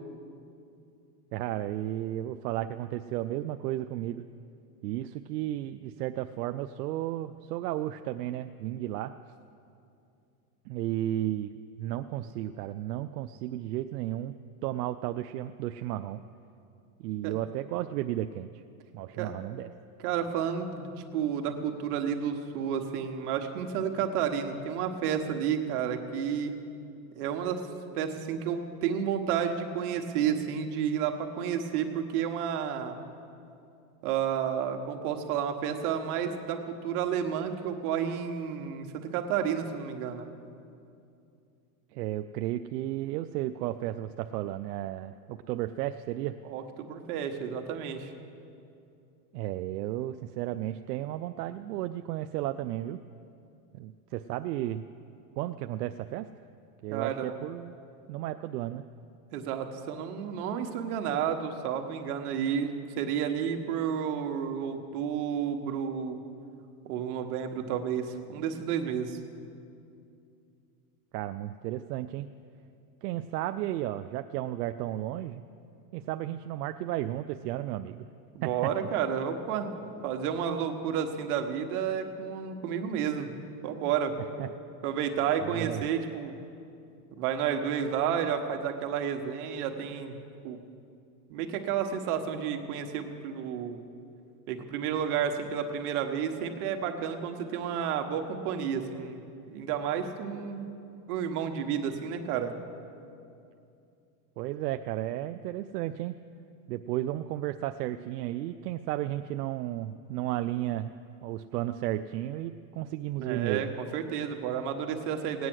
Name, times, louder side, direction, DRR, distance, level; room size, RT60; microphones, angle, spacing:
voice 1, 1.3-4.3 4.8-9.1 10.7-14.3 14.6-16.2 17.0-18.6 18.9-19.7 41.9-46.4 49.3-53.0 53.7-54.8 55.4-56.3 56.8-57.8 58.1-58.8 71.1-72.3 73.0-75.4 75.9-78.1 78.4-78.7 84.4-84.5 85.4-85.8 104.4-106.2 106.7-110.9 111.2-113.7, right 13 dB, 90° right, 9 dB, 0.6 m, -33 dB
voice 2, 20.0-26.5 27.1-27.6 28.0-33.0 34.0-40.3 46.4-48.1 56.9-57.3 59.3-66.2 66.8-69.2 78.3-79.7 80.0-83.3 83.6-84.5 84.8-86.4 87.1-90.1 90.4-90.6 91.3-93.8 94.5-99.2 99.5-100.6 101.1-102.5 113.2-115.5, right 8 dB, 75° right, 5 dB, 1.5 m, -31 dB
17.0 x 9.5 x 6.3 m, 2.6 s
supercardioid pair, 135°, 46 cm